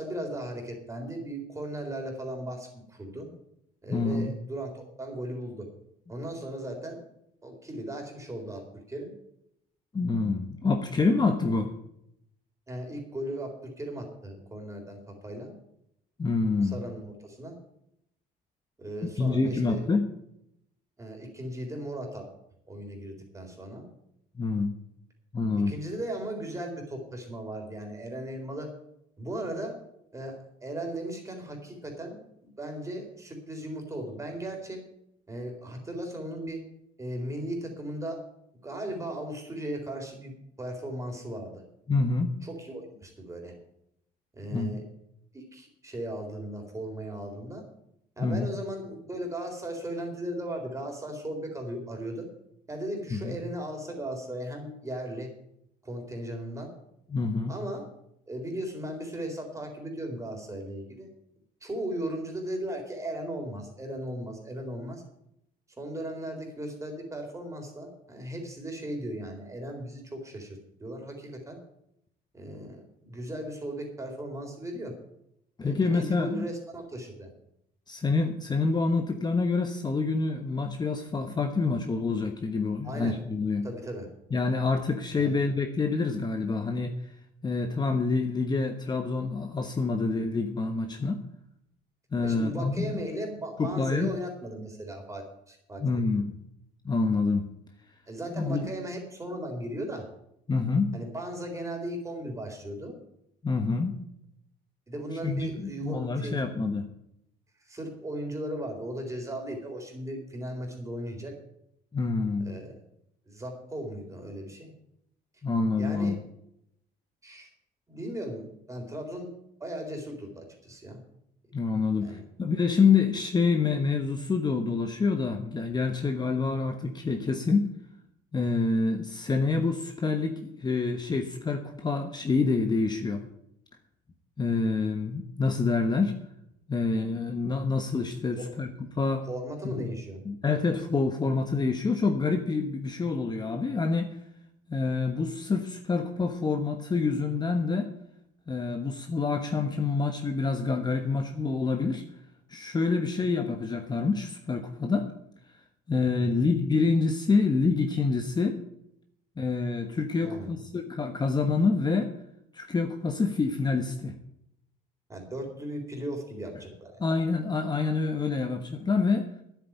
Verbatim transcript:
biraz daha hareketlendi. Bir kornerlerle falan baskı kurdu. E, hmm. Ve duran toptan golü buldu. Ondan sonra zaten o kilidi açmış oldu Abdülkerim. Hmm. Abdülkerim mi attı gol? Yani ilk golü Abdülkerim attı kornerden kafayla. Hmm. Saranın ortasına. Ee, İkinciyi kim işte, attı? E, ikinciyi de Murat attı oyuna girdikten sonra. Hmm. Hmm. İkincide de ama güzel bir top taşıma vardı yani Eren Elmalı. Bu arada e, Eren demişken hakikaten bence sürpriz yumurta oldu. Ben gerçi e, hatırlarsan onun bir e, milli takımında galiba Avusturya'ya karşı bir performansı vardı. Hı hı. Çok iyi oynamıştı böyle. E, ilk şey aldığında, formayı aldığında. Yani ben o zaman böyle Galatasaray söylentileri de vardı. Galatasaray sol bek arıyordu. Yani dedim ki şu Eren'i alsa Galatasaray hem yerli kontenjanından. Hı hı. Ama e, biliyorsun ben bir süre hesap takip ediyorum Galatasaray'la ilgili. Çoğu yorumcu da dediler ki Eren olmaz, Eren olmaz, Eren olmaz. Son dönemlerdeki gösterdiği performansla yani hepsi de şey diyor yani Eren bizi çok şaşırttı diyorlar. Hakikaten e, güzel bir sol bek performansı veriyor. Peki mesela resmen taşıdı. Senin senin bu anlattıklarına göre Salı günü maç biraz fa- farklı bir maç ol- olacak gibi Aynen. Şey tabii tabii. Yani artık şey be- bekleyebiliriz galiba. Hani e, tamam li- lige Trabzon asılmadı li- lig ma- maçına. E, Şimdi Vakayeme ile Banza'yı oynatmadı mesela Fatih. Hmm, anladım. E zaten Vakayeme hep sonradan giriyor da. Hı hı. Hani Banza genelde ilk on bir başlıyordu. Hı hı. Bir de bunların şimdi bir onlar şey, şey yapmadı. Sırp oyuncuları vardı. O da cezalıydı. O şimdi final maçında oynayacak. Hmm. Ee, Zappov muydu? Öyle bir şey. Anladım. Yani bilmiyorum. Ben Trabzon bayağı cesur durdu açıkçası ya. Anladım. Yani. Bir de şimdi şey me- mevzusu da dolaşıyor da ger- gerçi galiba artık ke- kesin. Ee, seneye bu Süper Lig e, şey Süper Kupa şeyi de değişiyor. Ee, nasıl derler? Ee, na- nasıl işte Süper Kupa formatı mı değişiyor? Evet evet for- formatı değişiyor. Çok garip bir, bir şey oluyor abi. Hani e, bu sırf Süper Kupa formatı yüzünden de e, bu salı akşamki maç bir biraz ga- garip bir maç olabilir. Şöyle bir şey yap- yapacaklarmış Süper Kupa'da. E, lig birincisi, lig ikincisi, e, Türkiye Kupası ka- kazananı ve Türkiye Kupası fi- finalisti. Yani dörtlü bir playoff gibi yapacaklar. Yani. Aynen, a- aynen öyle yapacaklar ve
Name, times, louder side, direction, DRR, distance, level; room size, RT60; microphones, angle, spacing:
voice 1, 0.0-3.3 3.8-4.7 5.0-5.7 6.1-7.0 7.4-8.6 8.9-9.1 12.7-15.5 16.6-17.5 18.8-19.8 21.0-22.3 22.7-23.9 25.7-28.7 29.2-29.8 30.1-30.3 30.6-34.8 35.3-36.6 37.0-38.2 38.6-41.6 42.4-43.5 44.3-44.8 45.3-47.6 48.2-52.3 52.7-55.3 55.8-56.7 57.5-57.8 58.3-61.1 61.6-65.0 65.8-71.6 72.3-74.9 75.6-77.3 82.8-83.2 83.6-84.1 85.2-85.5 92.2-95.8 98.1-100.1 100.9-103.0 104.9-106.7 107.6-111.3 112.4-112.7 113.3-114.7 115.8-116.2 117.2-117.5 117.9-119.3 119.6-121.0 122.0-122.2 138.4-138.5 139.3-140.2 156.2-156.5 160.2-160.6 165.1-167.0, right 1 dB, 20° right, 2 dB, 4.1 m, -37 dB
voice 2, 3.9-4.3 9.9-11.7 16.2-16.8 19.0-20.1 24.4-24.8 25.3-25.7 41.9-42.4 44.5-44.7 48.2-48.4 53.1-53.4 57.1-57.5 75.6-76.4 77.9-83.7 84.3-86.9 87.4-91.2 92.1-93.0 93.6-94.2 95.8-96.3 96.8-97.5 98.4-98.7 100.5-100.9 103.4-104.0 105.2-106.8 111.9-112.5 115.4-116.2 121.5-127.7 128.3-133.2 134.4-136.2 136.7-139.3 139.6-139.9 140.2-144.2 144.7-147.9 148.5-152.0 152.5-155.1 155.9-158.6 159.4-162.1 162.5-164.1 167.0-169.3, left 4 dB, 25° left, 6 dB, 1.2 m, -27 dB
10.0 x 8.4 x 9.2 m, 0.77 s
cardioid pair, 110°, 17 cm